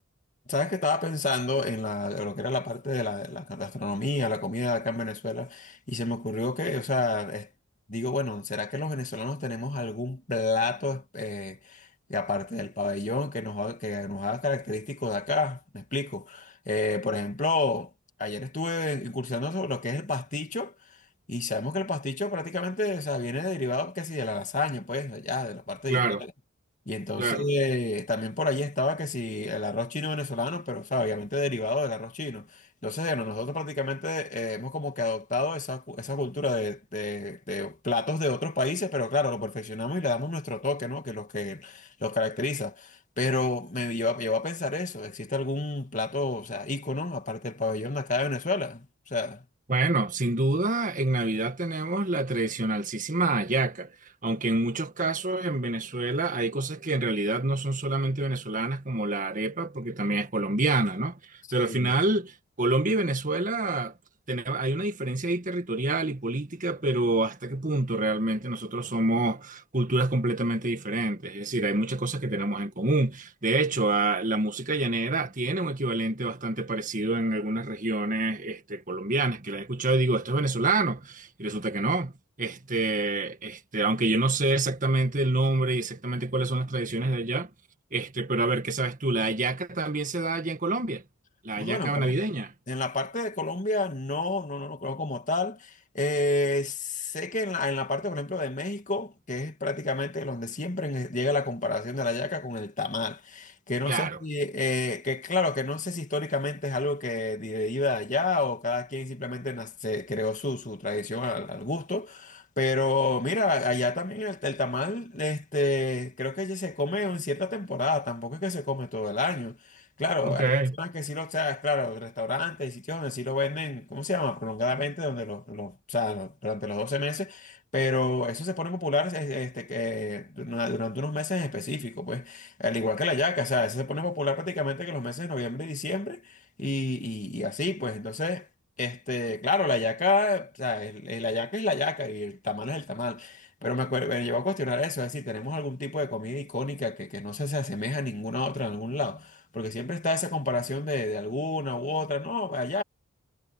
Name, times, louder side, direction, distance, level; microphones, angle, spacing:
voice 1, 0.5-7.5 7.9-17.9 18.2-20.7 21.3-26.3 26.9-49.4 61.6-61.9 91.6-92.1 92.7-120.4 120.8-138.5 138.8-152.8, left 3 dB, 40° left, 2.1 m, -29 dB
voice 2, 25.9-26.2 27.2-27.4 49.7-53.9 54.2-63.9 64.3-82.1 82.4-87.5 87.9-91.0 91.4-92.5 103.9-104.2 120.2-120.7, right 2 dB, 40° right, 1.7 m, -27 dB
head